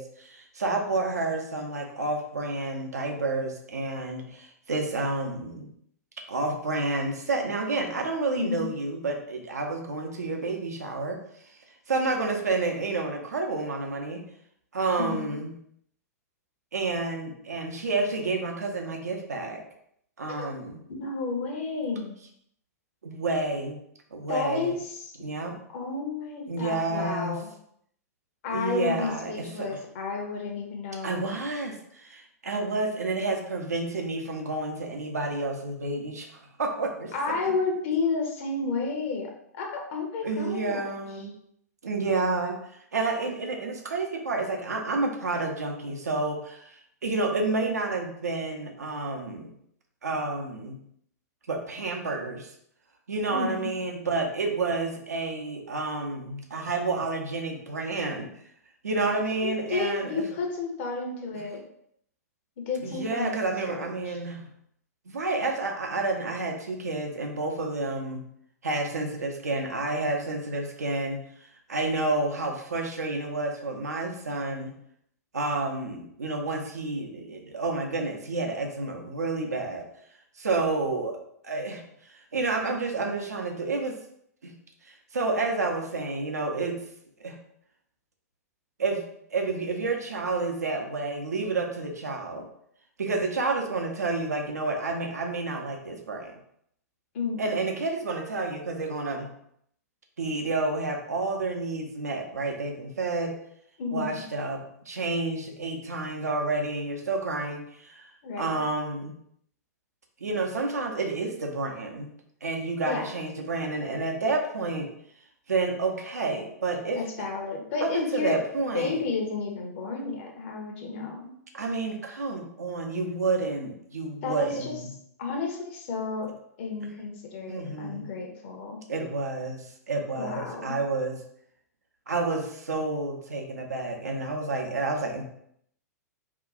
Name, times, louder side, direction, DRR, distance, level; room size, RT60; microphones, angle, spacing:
voice 1, 0.0-5.7 6.3-11.5 11.9-14.2 14.7-15.5 16.7-19.6 20.2-20.8 23.0-23.8 24.1-24.8 25.2-25.6 26.5-27.4 28.5-29.8 31.0-37.4 40.2-41.3 41.8-49.5 50.0-50.8 51.5-52.5 53.1-58.3 58.8-60.2 62.8-64.5 65.1-68.2 68.6-71.2 71.7-74.8 75.3-79.8 80.4-81.2 81.4-81.8 82.1-84.0 84.4-84.5 84.8-86.8 87.2-87.4 88.8-89.0 89.3-92.5 93.0-96.3 97.4-99.3 100.2-103.4 103.9-108.1 108.4-109.2 110.2-112.1 112.4-114.9 115.5-117.0 117.8-119.0 121.5-124.9 127.5-128.1 128.9-131.2 132.1-135.2, right 3 dB, 75° right, 2 dB, 0.6 m, -30 dB
voice 2, 21.0-22.2 24.3-25.1 25.7-27.5 28.4-31.3 37.1-40.8 53.3-53.7 59.4-61.6 62.7-63.4 63.6-64.2 97.1-97.5 103.8-104.1 108.2-108.6 112.8-113.1 116.9-118.4 118.7-121.3 124.2-124.8 125.2-126.3 126.6-128.8 130.2-130.8, left 4 dB, 50° left, 1 dB, 0.9 m, -31 dB
2.8 x 2.3 x 3.7 m, 0.69 s
figure-of-eight pair, 100°, 9 cm